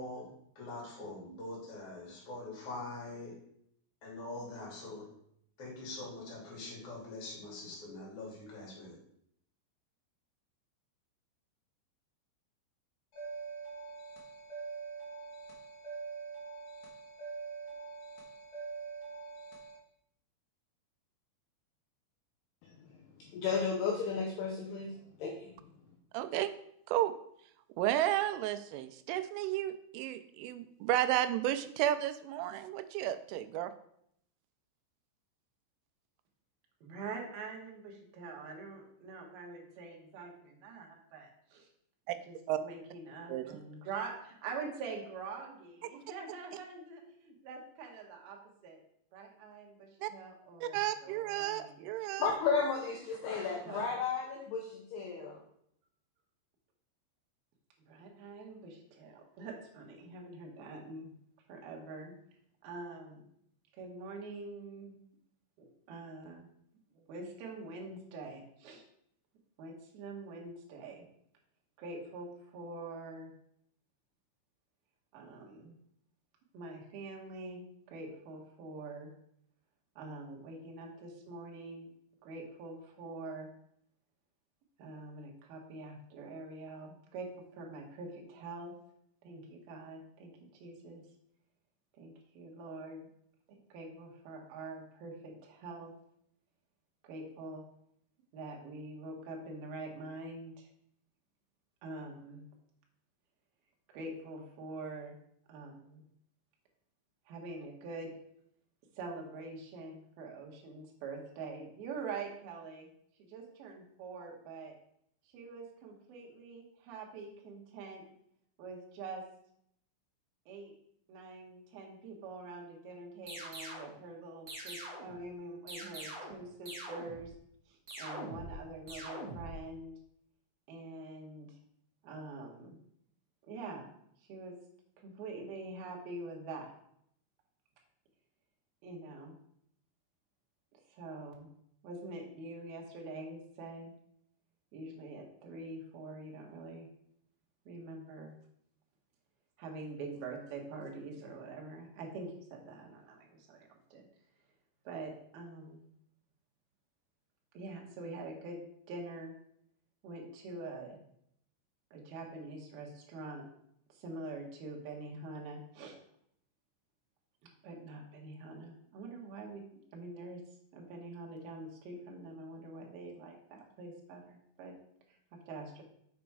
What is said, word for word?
platform, both uh, Spotify and all that. So thank you so much. I appreciate. God bless you, my sister, man. I love you guys, man. Jojo, go to the next person, please. Thank you. Okay, cool. Well, let's see. Stephanie, you you you bright eyed and bushy tailed this morning. What you up to, girl? Bright eyed and bushy tail. I don't know if I would say exactly that, but just Uh, waking up and grog. I would say groggy. That's kind of the opposite. Bright eyed and bushy tail, or You're up, you're up, groggy. you're up. My grandmother used to say that, bright eyed and bushy tail. Bright eyed and bushy tail. That's funny. Haven't heard that in forever. Um, good morning, uh, Wisdom Wednesday. Wisdom Wednesday. Grateful for um, my family. Grateful for um, waking up this morning. Grateful for, uh, I'm going to copy after Ariel. Grateful for my perfect health. Thank you, God. Thank you, Jesus. Thank you, Lord. Grateful for our perfect health. Grateful that we woke up in the right mind. Um, grateful for um, having a good celebration for Ocean's birthday. You're right, Kelly. She just turned four, but she was completely happy, content with just eight, nine, ten people around a dinner table with her little sister, I mean, with her two sisters and one other little friend. And um, yeah, she was completely happy with that, you know. So, wasn't it you yesterday who said usually at three, four, you don't really remember having big birthday parties or whatever? I think you said that. I don't know. Maybe somebody else did. But um, yeah, so we had a good dinner. Went to a a Japanese restaurant similar to Benihana, but not Benihana. I wonder why we, I mean, there's a Benihana down the street from them. I wonder why they like that place better, but I have to ask her.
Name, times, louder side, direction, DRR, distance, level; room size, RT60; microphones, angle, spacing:
voice 1, 0.0-3.4 4.0-5.1 5.6-9.0, left 2 dB, 40° left, -3 dB, 2.7 m, -44 dB
sound 1, 13.1-19.8, right 5 dB, 55° left, 2.4 m, -44 dB
voice 2, 23.3-25.5 52.2-55.4, left 5 dB, 80° left, 1 dB, 2.3 m, -33 dB
voice 3, 26.1-26.5 26.9-27.1 27.8-33.7 42.1-42.2 42.5-42.6 43.3-43.5 50.0-50.1 50.6-52.3, right 13 dB, 85° right, 11 dB, 3.0 m, -32 dB
voice 4, 36.8-41.7 42.3-48.8 49.1-51.8 53.7-53.9 57.9-61.1 61.5-62.1 62.6-63.2 63.7-65.0 65.6-66.5 66.9-68.8 69.6-71.1 71.8-73.3 75.1-75.8 76.5-79.1 80.0-81.9 82.2-83.5 84.8-88.7 89.2-91.0 91.9-93.1 93.5-95.9 97.0-97.6 98.3-100.7 101.8-102.5 103.9-105.1 105.5-106.0 107.3-108.1 109.0-112.9 113.2-114.7 115.3-118.0 118.6-119.2 120.5-120.7 121.1-127.3 127.7-129.9 130.7-131.6 132.0-132.8 133.4-134.6 135.0-136.7 138.8-139.4 140.7-141.5 141.8-143.9 144.7-146.9 147.7-148.4 149.6-154.0 154.8-155.8 157.5-158.6 158.9-159.3 160.0-161.0 161.9-163.5 163.9-166.0 167.4-169.6 169.9-170.4 170.7-174.8 175.3-175.8, right 3 dB, 65° right, 0 dB, 2.7 m, -45 dB
sound 2, 123.3-123.9 124.5-125.2 125.7-126.4 126.7-127.3 127.9-128.6 128.9-129.6, right 1 dB, 50° right, 1.4 m, -43 dB
7.3 x 5.1 x 4.6 m, 0.71 s
omnidirectional pair, 5.6 m